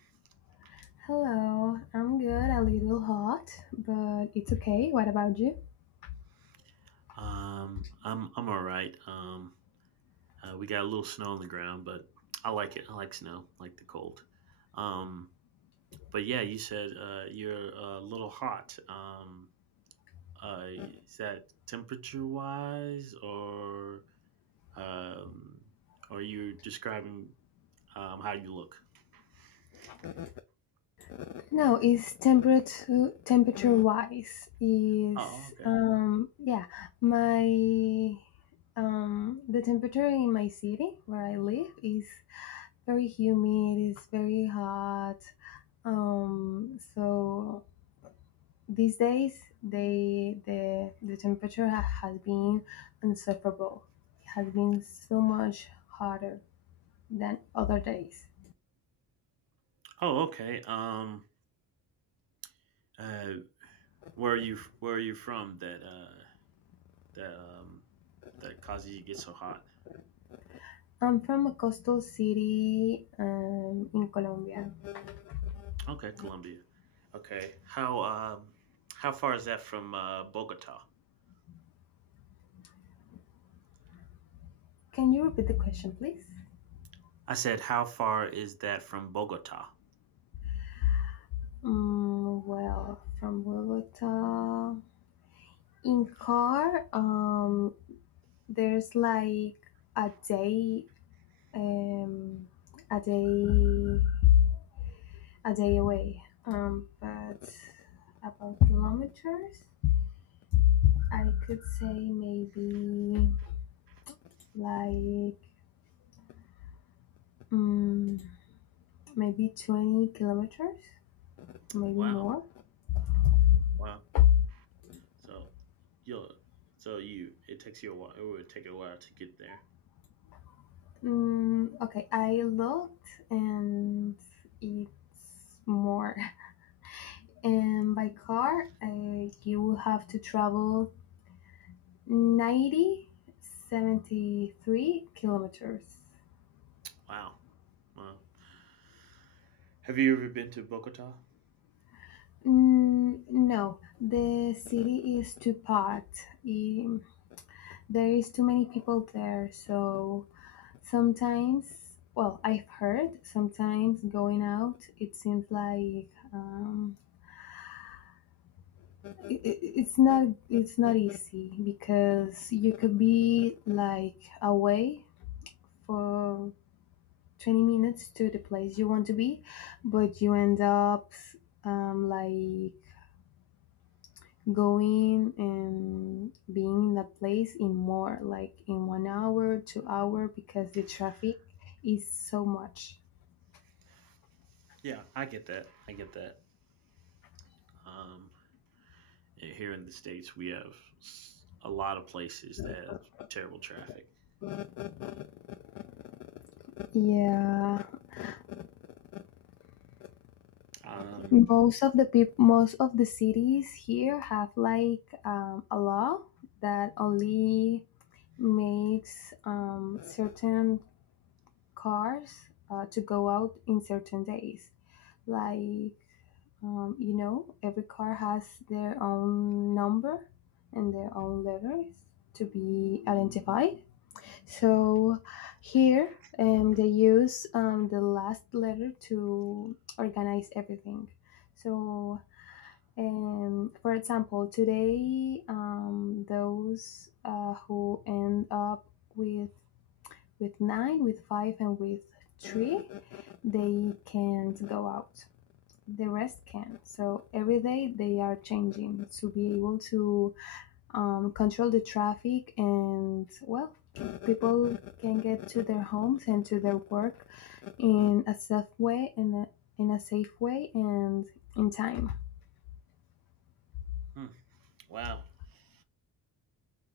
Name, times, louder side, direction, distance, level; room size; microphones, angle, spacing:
voice 1, 0.7-5.5 20.8-20.9 29.8-30.3 31.0-38.3 38.8-47.6 48.7-53.8 54.2-56.4 57.1-58.2 70.5-75.7 76.2-76.3 84.9-86.5 90.4-91.2 91.6-94.8 95.4-95.5 95.8-98.0 98.5-99.5 100.0-100.9 101.5-102.5 102.7-104.6 104.8-107.9 108.2-109.5 109.8-110.0 110.5-113.5 114.1-114.2 114.5-115.3 117.5-118.3 119.1-120.9 121.4-122.4 122.9-123.6 124.1-124.4 124.9-125.0 129.5-129.6 131.0-134.1 134.6-134.9 135.7-136.5 136.8-140.9 142.1-143.0 143.7-145.8 151.9-157.0 157.5-161.8 162.2-166.0 166.3-167.0 167.3-168.1 169.0-175.0 175.9-176.5 177.4-181.3 181.6-182.7 184.5-191.3 191.8-193.0 202.6-203.3 204.4-205.3 205.7-205.8 206.8-208.7 209.1-209.2 211.2-215.0 215.2-216.2 216.6-217.8 218.4-220.8 221.8-224.6 224.9-225.9 226.6-230.2 230.7-231.9 232.3-233.8 234.2-241.1 241.3-248.8 249.2-249.5 250.1-252.0 252.4-255.2 255.9-260.7 260.9-269.5 269.8-271.3 271.6-272.2, left 13 dB, 60° left, 0.5 m, -29 dB
voice 2, 7.1-9.5 10.4-12.0 12.3-14.1 14.7-15.3 16.1-19.5 20.4-21.4 21.7-24.0 24.7-25.6 26.1-27.3 27.9-28.8 29.1-29.9 35.2-35.7 54.3-54.4 59.8-61.2 63.0-63.8 64.2-66.3 67.1-67.8 68.4-69.6 75.8-76.6 77.1-78.5 78.9-80.8 87.3-89.7 122.0-122.2 123.8-124.0 125.3-125.5 126.1-126.3 126.8-129.6 146.8-147.3 148.0-149.3 149.8-151.2 193.9-194.1 194.8-196.3 197.8-198.3 198.9-199.1 199.4-203.0 203.3-204.0 210.7-211.3 242.6-242.7 274.2-274.4 274.9-275.2 275.5-275.6, right 9 dB, 60° right, 0.8 m, -37 dB
3.9 x 3.3 x 3.5 m
cardioid pair, 95°, 40 cm